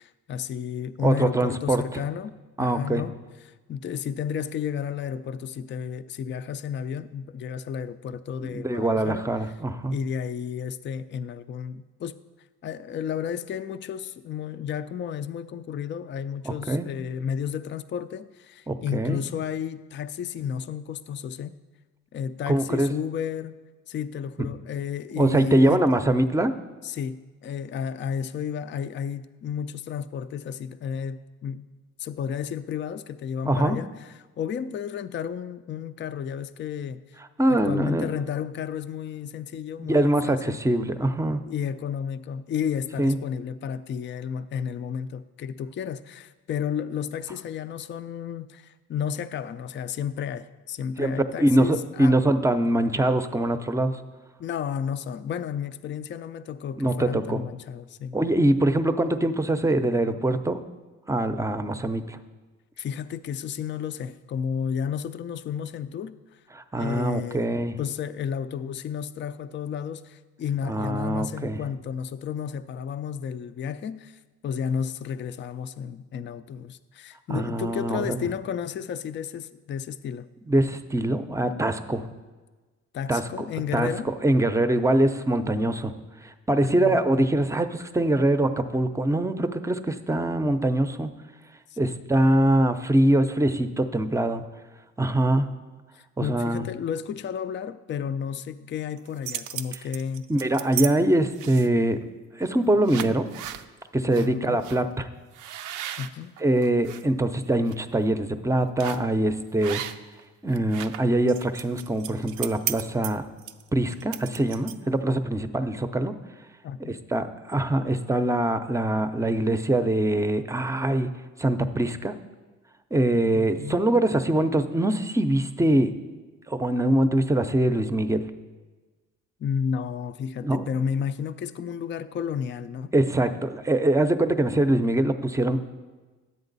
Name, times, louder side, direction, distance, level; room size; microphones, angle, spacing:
voice 1, 0.0-3.1 3.4-9.3 9.9-12.2 12.6-21.6 22.1-23.6 23.9-25.9 26.8-31.7 32.0-37.0 37.5-40.6 41.5-52.2 54.4-58.2 62.8-66.4 66.8-67.5 67.8-80.3 82.9-84.1 86.6-87.0 91.8-92.0 95.4-95.6 95.9-100.3 104.1-104.6 106.0-106.3 116.6-117.0 123.3-123.8 129.4-132.9, left 7 dB, 40° left, 0.4 m, -32 dB
voice 2, 1.0-2.0 2.6-3.0 8.5-9.9 16.4-16.9 18.7-19.2 22.5-22.9 25.2-26.5 33.4-33.8 37.4-38.1 39.8-41.4 43.0-43.2 51.0-53.9 56.8-57.4 58.1-60.6 61.1-62.2 66.6-67.8 70.6-71.6 77.3-78.3 80.5-82.1 83.1-83.2 83.7-83.9 84.2-85.9 86.2-91.1 91.8-94.4 95.0-95.5 96.2-96.6 100.3-102.0 102.4-103.3 103.9-105.1 106.4-109.8 110.4-113.2 113.7-116.1 116.9-121.1 121.4-122.1 122.9-125.9 126.5-128.3 130.4-130.6 132.9-135.6, right 1 dB, 10° right, 0.6 m, -23 dB
sound 1, 99.0-100.9 101.3-101.8 102.4-102.6 102.9-103.7 104.1-104.3 104.6-104.8 105.3-107.0 107.5-107.7 108.8-109.1 109.6-110.2 110.5-115.0, right 11 dB, 90° right, 0.5 m, -35 dB
11.0 x 8.1 x 4.0 m
cardioid pair, 90°, 30 cm